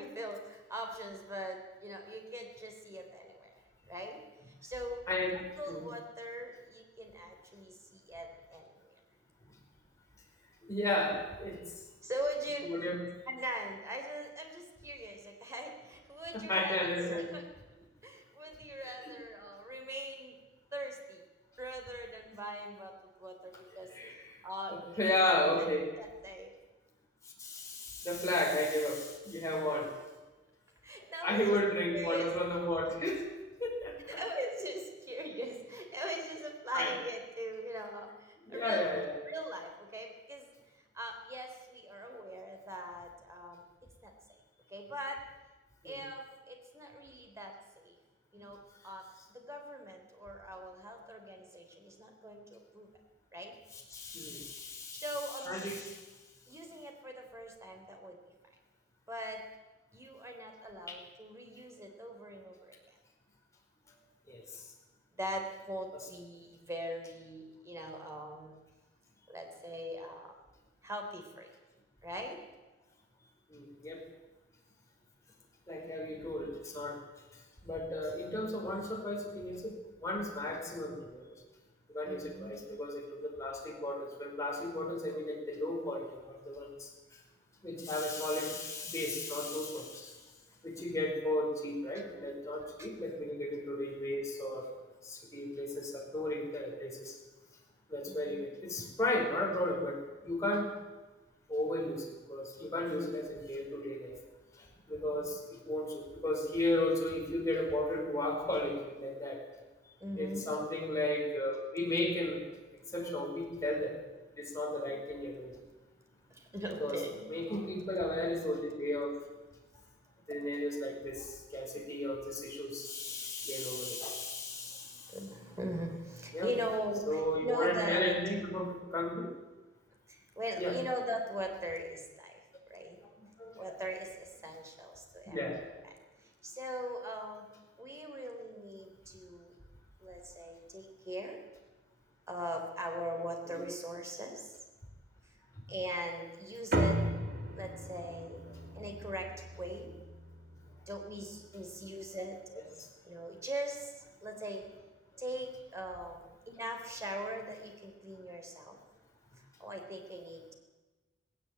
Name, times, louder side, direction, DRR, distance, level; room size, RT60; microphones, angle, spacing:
voice 1, 0.0-3.5 3.9-4.2 4.6-5.0 5.3-7.7 8.1-8.6 12.0-12.7 13.3-17.4 18.0-20.3 20.7-21.2 21.6-22.9 23.2-23.9 24.4-25.4 26.0-26.5 30.8-31.6 31.9-32.3 34.1-38.1 38.5-40.5 41.0-43.6 44.0-44.1 44.7-45.2 45.8-47.9 48.3-48.6 48.8-49.0 49.3-52.9 53.3-53.5 54.9-55.7 56.5-58.2 59.1-59.4 59.9-62.6 65.2-68.6 69.3-70.3 70.8-71.5 72.0-72.4 82.0-82.6 91.9-92.1 92.6-92.9 98.0-98.5 105.0-105.4 110.0-110.5 116.3-117.2 125.1-128.2 130.4-132.3 132.7-133.0 133.6-135.4 136.4-137.4 137.8-139.5 140.0-141.4 142.3-144.4 145.7-147.0 147.6-148.4 148.8-149.3 149.6-149.9 150.9-152.4 153.0-153.8 154.2-154.7 155.2-158.8 159.6-160.5, equal, 15° right, 3 dB, 3.6 m, -41 dB
voice 2, 5.1-5.8 10.6-11.6 12.7-13.1 16.3-17.3 18.8-19.1 23.9-24.4 24.7-25.9 27.4-29.9 31.2-33.2 33.6-34.2 36.7-37.0 38.5-39.2 45.8-46.0 53.7-55.1 55.4-56.0 64.3-64.6 73.5-74.0 75.7-77.0 77.6-81.3 81.9-86.9 87.6-90.2 90.6-94.7 95.0-97.2 97.9-100.7 101.5-104.1 104.9-109.4 110.2-112.4 112.9-114.0 114.4-115.5 116.8-117.0 117.3-119.1 120.3-125.1 126.3-126.5 127.1-129.3 130.6-130.8 133.2-133.8 135.3-135.6 143.5-143.6 146.7-146.9 151.8-151.9 152.5-152.6, left 1 dB, 20° left, -1 dB, 5.1 m, -35 dB
sound 1, 146.7-151.4, right 1 dB, 55° right, 2.5 m, -36 dB
18.5 x 17.5 x 9.1 m, 1.2 s
head